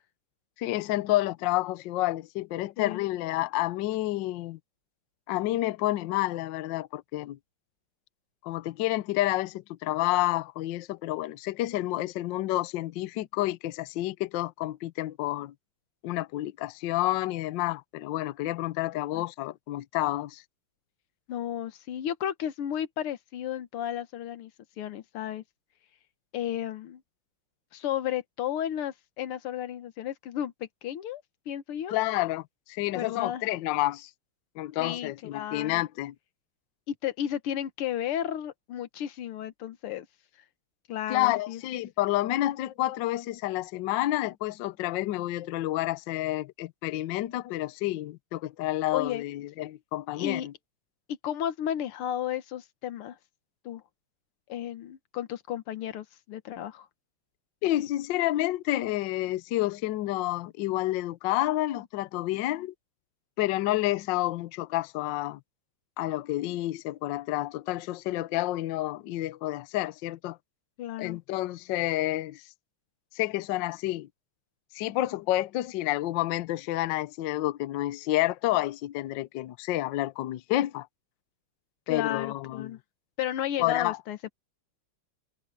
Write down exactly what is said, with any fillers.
Sí, es en todos los trabajos iguales, sí, pero es Sí. terrible. A, a mí, a mí me pone mal, la verdad, porque como te quieren tirar a veces tu trabajo y eso, pero bueno, sé que es el, mu- es el mundo científico y que es así, que todos compiten por una publicación y demás, pero bueno, quería preguntarte a vos, a ver cómo estabas. No, sí, yo creo que es muy parecido en todas las organizaciones, ¿sabes? Em, Sobre todo en las en las organizaciones que son pequeñas, pienso yo, Claro, sí, nosotros somos ¿verdad? tres nomás, Sí, entonces, claro. imagínate. Y te y se tienen que ver muchísimo, entonces, claro, Claro, sí es sí, por lo menos tres, cuatro veces a la semana, después otra vez me voy a otro lugar a hacer experimentos, pero sí, tengo que estar al lado oye, de de mis ¿y compañeros. y cómo has manejado esos temas tú en con tus compañeros de trabajo? Y sinceramente, eh, sigo siendo igual de educada, los trato bien, pero no les hago mucho caso a a lo que dice por atrás. Total, yo sé lo que hago y no y dejo de hacer, ¿cierto? Claro, Entonces, sé que son así. Sí, por supuesto, si en algún momento llegan a decir algo que no es cierto, ahí sí tendré que, no sé, hablar con mi jefa, claro, pero claro. Pero no ha por llegado a hasta ese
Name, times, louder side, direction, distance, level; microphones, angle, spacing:
voice 1, 0.6-4.6 5.3-7.4 8.4-15.5 16.0-20.4 31.9-34.1 34.6-36.1 41.1-50.5 57.6-62.7 63.4-65.4 66.0-70.4 71.0-72.4 73.1-74.1 74.7-80.9 81.9-82.7 83.6-84.0, left 16 dB, 70° left, 1.2 m, -29 dB
voice 2, 21.3-24.5 24.8-25.4 26.3-27.0 27.7-32.0 32.9-33.4 34.8-35.8 36.9-40.1 40.9-41.6 48.9-49.2 50.2-50.5 51.1-53.2 53.7-53.8 54.5-56.9 70.8-71.2 81.9-82.8 83.2-84.3, left 10 dB, 90° left, 2.0 m, -33 dB
omnidirectional pair, 2.3 m